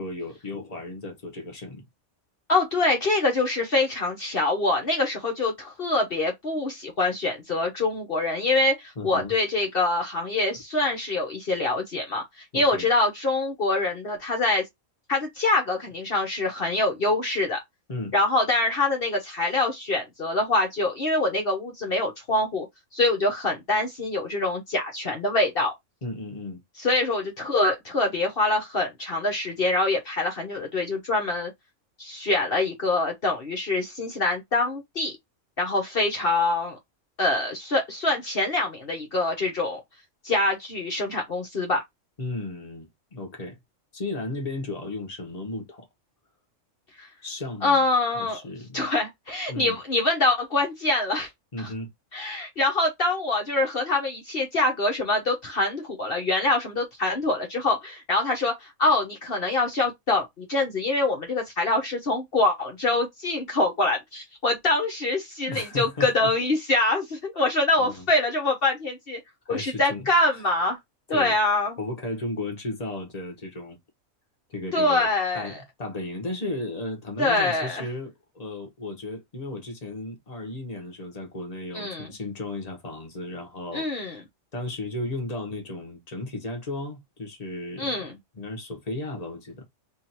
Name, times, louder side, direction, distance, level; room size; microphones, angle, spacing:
voice 1, 0.0-1.9 9.0-9.3 12.5-12.9 17.9-18.1 26.0-26.6 42.2-43.6 43.9-45.8 47.2-47.8 48.1-48.8 49.5-49.8 51.5-51.9 65.5-66.3 67.8-68.1 69.4-70.1 71.1-71.4 71.8-73.8 74.5-75.1 75.3-84.2 84.5-88.1 88.3-89.7, left 2 dB, 30° left, 1.3 m, -35 dB
voice 2, 2.5-14.6 15.1-17.6 18.1-22.7 22.9-25.7 26.8-31.5 32.0-35.1 35.6-36.8 37.2-39.8 40.2-41.8 47.0-47.1 47.6-48.4 48.7-51.3 52.1-69.2 69.5-70.8 71.1-71.8 74.7-75.6 77.2-77.8 81.7-82.1 83.7-84.2 87.8-88.2, left 2 dB, 45° left, 1.2 m, -25 dB
3.6 x 2.5 x 4.3 m
omnidirectional pair, 1.4 m